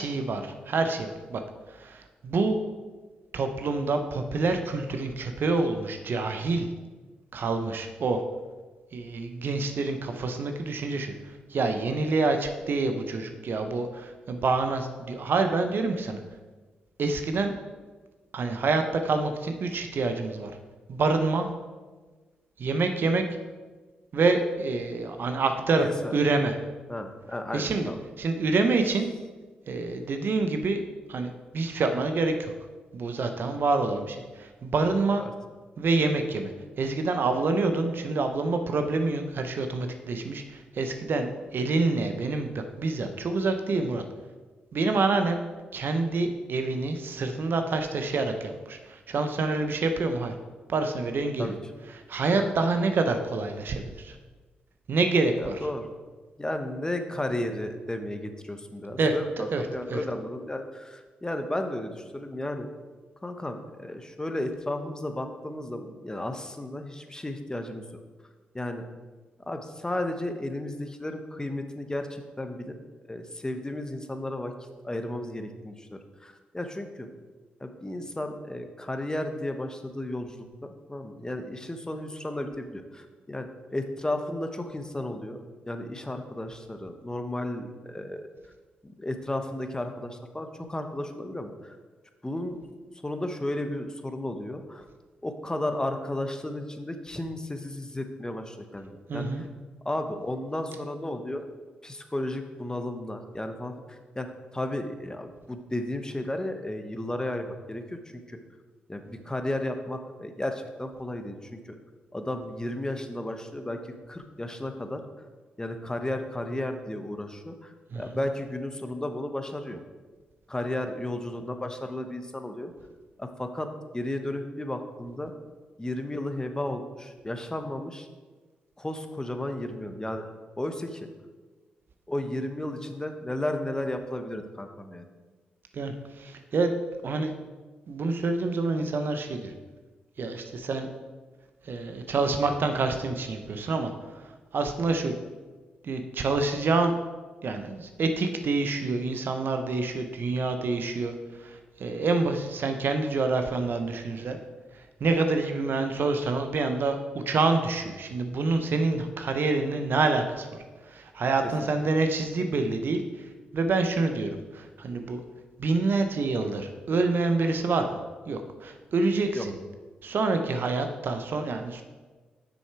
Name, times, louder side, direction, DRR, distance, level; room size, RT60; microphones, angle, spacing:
voice 1, 0.0-1.4 1.7-2.6 3.3-6.7 7.3-8.2 8.9-16.2 17.0-17.5 18.3-20.5 20.9-21.5 22.6-23.2 24.1-26.5 27.5-27.9 28.2-29.1 29.7-30.8 31.1-32.5 32.9-35.2 35.8-36.5 36.8-44.0 44.7-45.4 45.7-50.3 50.7-51.5 52.1-54.2 54.9-55.6 59.0-59.6 59.9-60.0 99.1-99.4 117.9-118.0 135.7-137.3 137.9-139.5 140.2-140.9 141.7-145.1 145.8-146.9 147.4-154.4 155.0-160.5 160.9-163.0 163.5-165.2 165.6-168.0 168.3-169.5 170.0-171.8, right 3 dB, 60° right, 7 dB, 0.7 m, -27 dB
voice 2, 25.8-26.1 26.9-28.0 35.2-35.3 51.4-51.5 52.4-52.5 55.4-55.9 56.4-62.7 63.2-67.8 68.5-68.9 69.5-72.8 73.0-74.5 74.8-77.1 77.6-88.3 88.8-91.8 92.2-92.6 93.0-94.9 95.2-99.3 99.8-101.4 101.8-104.3 104.5-108.4 108.9-111.6 112.1-115.0 115.6-119.8 120.5-122.7 123.2-123.7 123.9-125.3 125.8-128.1 128.8-130.3 130.6-131.1 132.1-135.0 169.3-169.4, left 1 dB, 15° left, 7 dB, 1.0 m, -33 dB
6.4 x 6.4 x 4.6 m, 1.3 s
hypercardioid pair, 45°, 4 cm